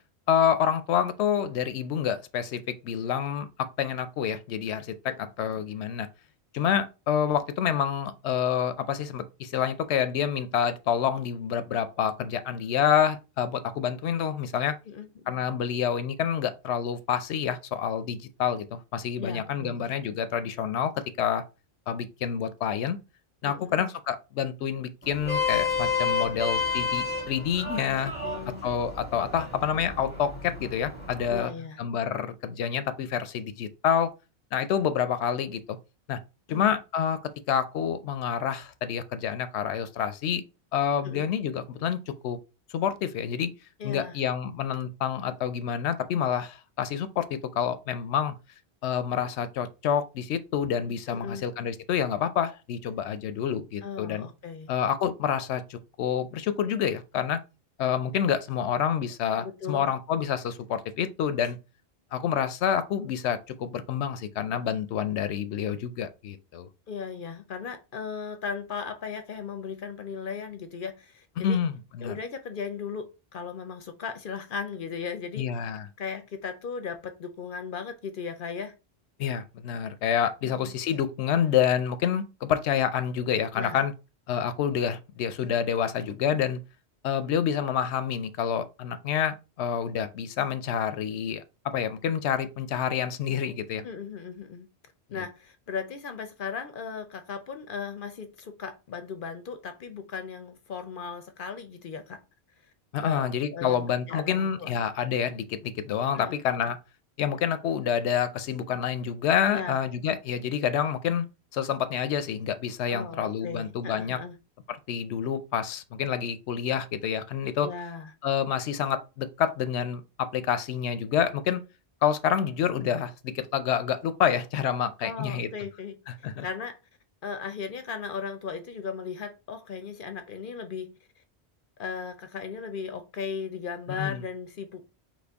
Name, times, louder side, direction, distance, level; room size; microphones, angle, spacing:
voice 1, 0.3-6.1 6.5-14.8 15.3-21.4 21.9-23.0 23.4-28.1 28.6-31.5 31.8-34.1 34.5-35.8 36.1-36.2 36.5-37.2 37.5-40.4 40.7-42.4 42.7-43.5 43.8-48.3 48.8-54.3 54.7-57.4 57.8-61.6 62.1-66.7 71.4-72.2 75.4-75.9 79.2-83.9 84.3-86.6 87.0-93.9 95.1-95.2 102.9-106.8 107.2-111.3 111.5-114.2 114.9-117.7 118.2-121.6 122.0-125.5 126.1-126.5 134.0-134.2, left 8 dB, 90° left, 0.8 m, -28 dB
voice 2, 14.9-15.4 19.2-19.9 23.5-23.9 27.8-28.7 31.3-31.8 36.5-36.7 41.0-41.3 43.8-44.2 51.1-51.5 53.8-54.7 59.4-59.9 66.9-71.6 72.0-75.7 76.0-78.7 80.4-80.7 83.5-83.8 93.8-94.7 95.1-102.2 103.0-103.2 103.5-104.7 106.2-106.7 109.5-109.8 112.9-114.4 117.6-118.1 125.0-126.8 127.2-131.2 131.8-134.9, left 6 dB, 60° left, 0.7 m, -37 dB
Vehicle horn car horn honking, 25.0-31.4, left 5 dB, 10° left, 1.2 m, -31 dB
4.2 x 3.0 x 3.4 m
omnidirectional pair, 1.1 m